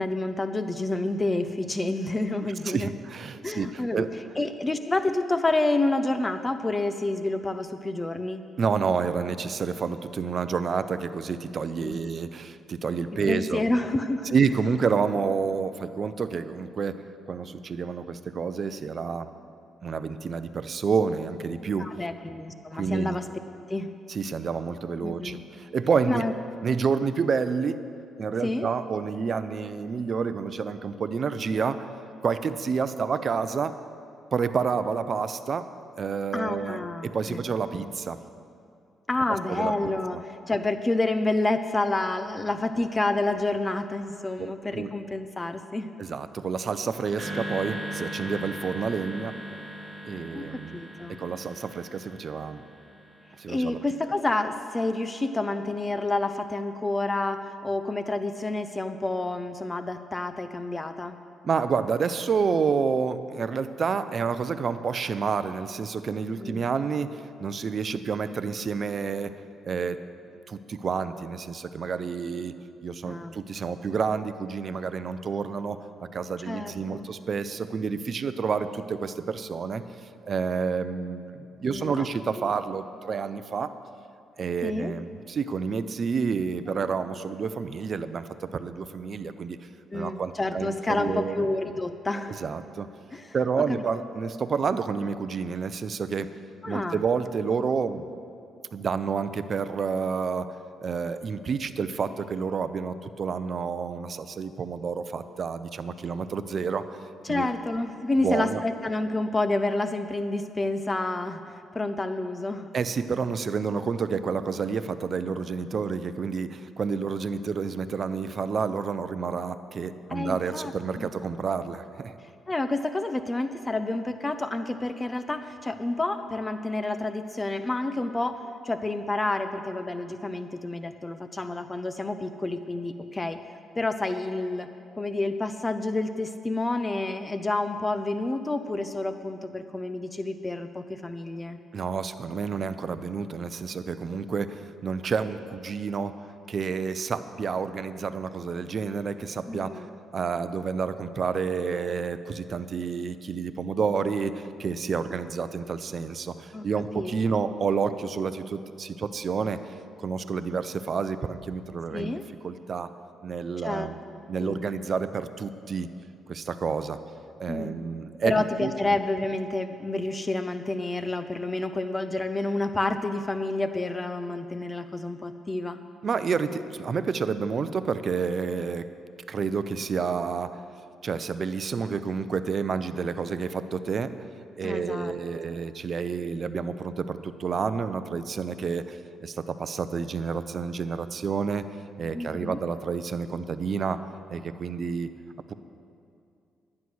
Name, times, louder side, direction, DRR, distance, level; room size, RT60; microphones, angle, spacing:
voice 1, 0.0-2.9 3.4-4.1 4.4-8.4 11.8-12.0 13.3-14.3 21.8-23.3 23.7-23.9 25.0-25.4 26.1-26.3 28.4-28.7 36.3-37.4 37.7-37.8 39.1-45.9 50.3-51.2 53.5-61.2 66.4-66.6 73.1-73.4 76.5-77.1 81.6-82.1 82.4-82.5 84.6-84.9 89.9-92.4 93.1-93.8 96.6-97.0 107.2-112.7 120.1-121.1 122.5-133.4 133.8-134.7 135.0-141.6 149.5-149.9 156.5-156.6 156.9-157.1 161.9-162.2 163.6-163.9 164.4-164.6 167.5-167.7 168.2-175.8 184.6-185.1 185.5-185.6 192.1-192.6, left 2 dB, 20° left, 9 dB, 0.5 m, -29 dB
voice 2, 2.6-4.1 8.6-13.6 14.3-19.3 19.8-21.9 22.7-23.2 24.1-26.3 26.6-27.8 28.2-31.9 32.2-33.7 34.3-35.7 36.0-38.2 39.5-40.2 44.4-44.9 46.0-49.4 50.0-50.8 51.2-52.6 53.4-53.8 61.4-69.3 69.6-70.0 70.5-72.5 72.8-79.8 80.2-83.7 84.4-89.6 89.9-91.5 92.3-92.9 93.3-96.3 96.7-98.0 98.7-100.5 100.8-106.8 107.3-107.5 108.2-108.6 112.7-122.1 141.7-146.2 146.5-149.8 150.1-159.6 160.0-162.1 162.4-162.9 163.2-164.0 164.3-165.9 166.3-167.0 167.4-168.7 176.0-178.9 179.3-180.6 181.0-184.1 184.6-194.0 194.3-195.1 195.5-195.6, right 5 dB, 50° right, 12 dB, 0.6 m, -29 dB
sound 1, 47.2-53.6, equal, 10° right, 2.7 m, -38 dB
11.0 x 9.7 x 6.2 m, 2.4 s
cardioid pair, 90°, 0 cm